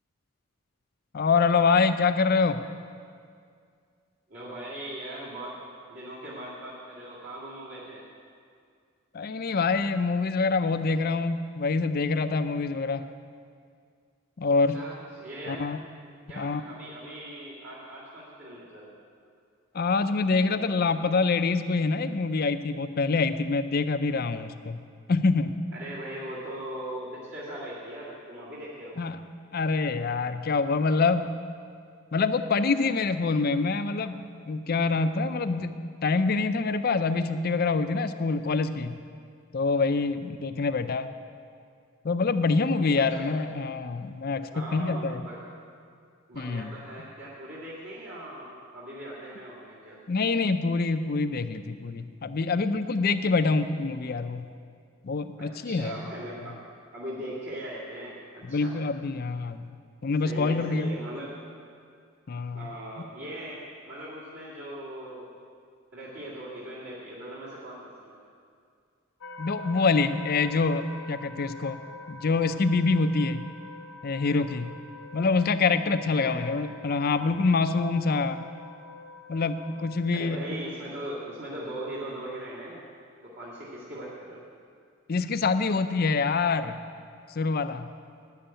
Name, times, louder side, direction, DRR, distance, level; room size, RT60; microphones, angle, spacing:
voice 1, 1.1-2.6 9.1-13.0 14.4-14.8 15.5-15.8 16.4-16.6 19.7-24.8 25.1-25.6 29.0-29.2 29.5-31.4 32.1-39.0 39.5-41.1 42.0-45.2 46.3-46.7 50.1-54.5 55.0-56.0 58.4-59.6 60.0-60.9 62.3-62.7 69.4-71.8 72.1-73.5 74.0-74.7 75.1-78.4 79.3-80.5 85.1-86.8 87.3-87.9, left 4 dB, 45° left, 10 dB, 0.5 m, -26 dB
voice 2, 4.3-5.6 5.9-8.0 14.7-15.6 16.3-18.9 25.7-29.0 43.0-43.3 44.5-45.4 46.3-50.0 55.4-56.6 56.9-58.7 60.2-61.3 62.5-65.3 65.9-68.2 76.2-76.4 80.1-82.8 83.2-84.4, right 1 dB, 55° right, -9 dB, 2.2 m, -39 dB
sound 1, 69.2-80.1, left 3 dB, 70° left, 0.8 m, -45 dB
10.0 x 7.0 x 8.9 m, 2.2 s
head